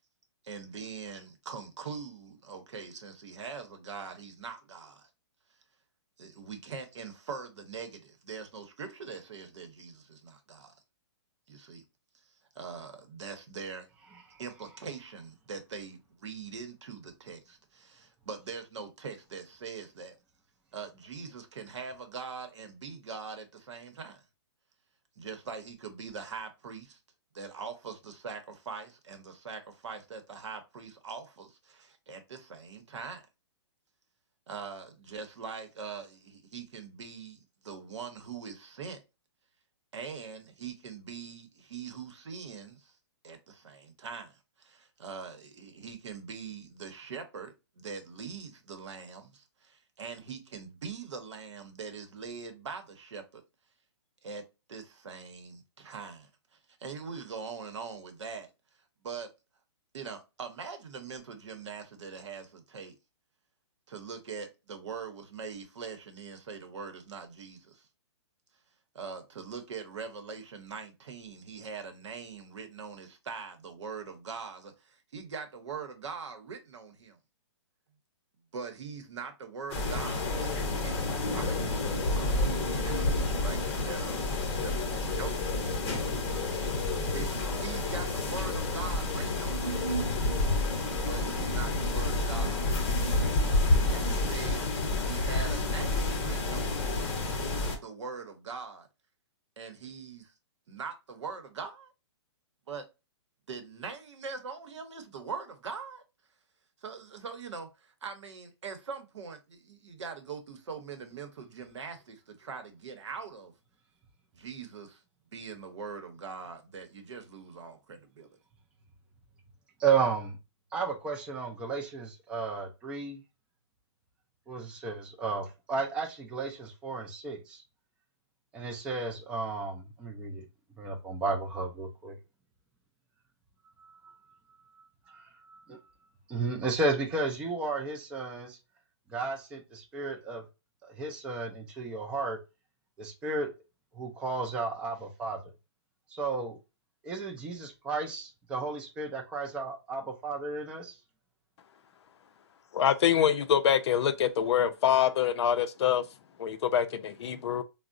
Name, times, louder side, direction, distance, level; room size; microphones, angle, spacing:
voice 1, 0.4-5.0 6.2-10.7 11.5-11.8 12.5-13.9 14.4-20.2 20.7-24.2 25.2-27.0 27.3-33.2 34.5-39.0 39.9-42.9 43.2-53.4 54.2-54.4 54.7-56.3 56.8-58.5 59.0-59.3 59.9-62.9 63.9-67.9 68.9-77.2 78.5-81.0 81.3-81.8 82.1-84.8 85.1-85.4 87.1-89.8 91.1-92.7 93.9-94.7 95.1-97.0 97.8-98.9 99.6-100.3 100.7-101.9 102.7-102.8 103.5-106.0 106.8-113.5 114.3-115.0 115.3-118.4, right 5 dB, 80° right, 0.8 m, -42 dB
sound 1, 79.7-97.8, left 2 dB, 25° left, 0.8 m, -29 dB
voice 2, 119.8-120.4 120.7-123.2 124.5-127.6 128.5-130.4 130.8-132.1 135.1-135.8 136.3-138.6 139.1-140.4 140.9-142.4 143.0-143.5 143.9-145.4 146.1-146.6 147.0-151.0, right 4 dB, 5° right, 0.3 m, -33 dB
voice 3, 152.7-156.0 156.4-157.6, left 9 dB, 65° left, 0.4 m, -25 dB
3.6 x 2.0 x 2.4 m
hypercardioid pair, 155°, 15 cm